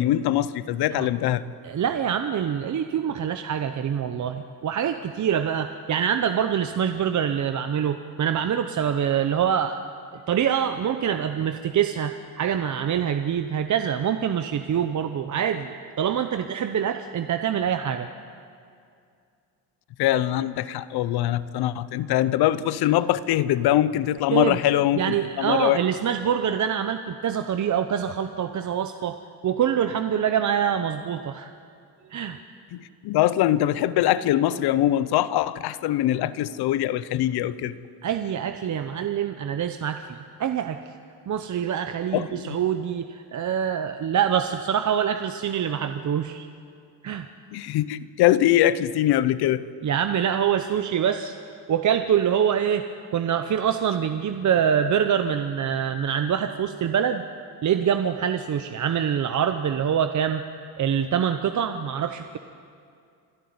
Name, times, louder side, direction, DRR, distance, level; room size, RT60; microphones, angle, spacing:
voice 1, 0.0-1.4 20.0-25.8 32.7-37.8 42.1-42.6 47.5-49.6, left 13 dB, 90° left, 16 dB, 0.8 m, -23 dB
voice 2, 1.6-9.8 10.1-15.7 16.0-18.1 24.3-24.6 24.9-29.2 29.4-31.5 32.1-32.4 38.0-40.8 41.3-46.5 47.0-47.3 49.8-51.3 51.7-52.9 53.1-57.2 57.6-60.4 60.8-62.4, right 8 dB, 50° right, 8 dB, 0.9 m, -25 dB
26.0 x 13.0 x 9.6 m, 2.4 s
cardioid pair, 95°, 37 cm